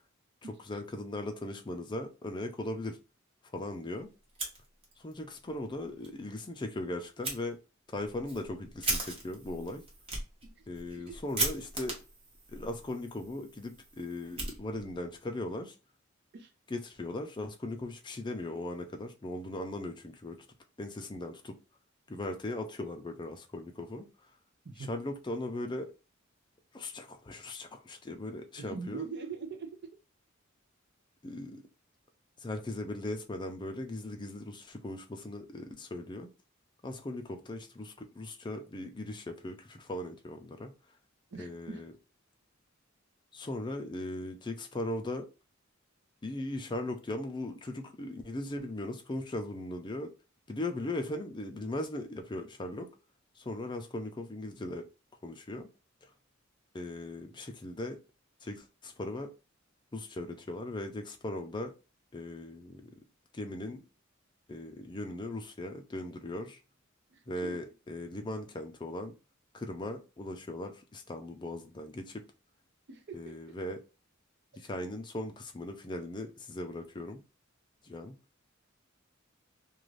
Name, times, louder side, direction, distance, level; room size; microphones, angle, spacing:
voice 1, 0.7-3.0 3.5-4.1 5.0-7.6 7.9-9.8 10.7-12.0 12.5-15.7 16.7-20.4 20.8-21.6 22.1-24.1 24.9-25.9 26.7-29.1 31.2-31.6 32.4-36.3 36.8-40.7 41.4-41.9 43.3-45.3 46.2-50.1 50.5-52.9 53.4-54.8 55.2-55.7 56.0-56.1 56.7-58.0 58.4-59.3 59.9-61.7 62.1-62.9 63.3-63.8 64.5-66.6 67.3-69.1 69.5-72.2 73.1-73.8 74.6-77.2 77.8-78.2, left 1 dB, 20° left, 0.5 m, -38 dB
Fire, 4.2-5.2 5.5-5.6 6.0-6.1 7.2-7.4 7.9-15.1, right 2 dB, 30° right, 1.0 m, -38 dB
voice 2, 24.6-25.0 28.5-29.9 41.3-41.8 67.1-67.6 72.9-73.6 74.6-74.7, right 5 dB, 55° right, 0.6 m, -43 dB
2.5 x 2.3 x 3.1 m
head